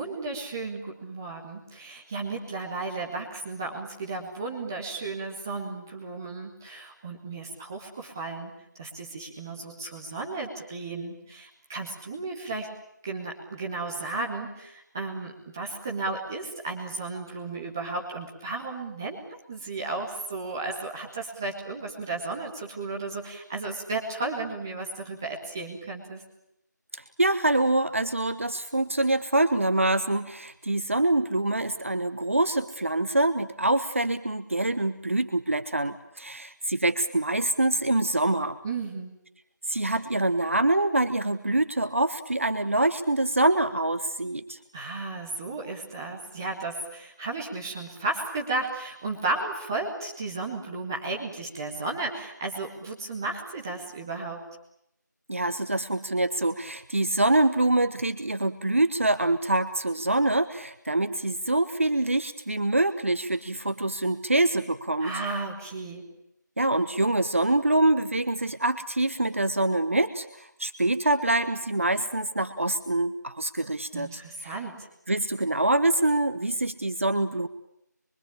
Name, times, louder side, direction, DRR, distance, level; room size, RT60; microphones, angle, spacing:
voice 1, 0.0-8.5 8.8-12.7 13.0-26.2 38.6-39.1 44.7-54.5 65.0-66.1 73.9-74.9, right 3 dB, 10° right, -2 dB, 1.9 m, -34 dB
voice 2, 27.2-38.6 39.7-44.6 55.3-65.1 66.6-74.1 74.4-74.5 75.1-77.5, right 2 dB, 45° right, 10 dB, 1.2 m, -25 dB
25.5 x 24.0 x 8.7 m, 0.78 s
figure-of-eight pair, 175°, 10 cm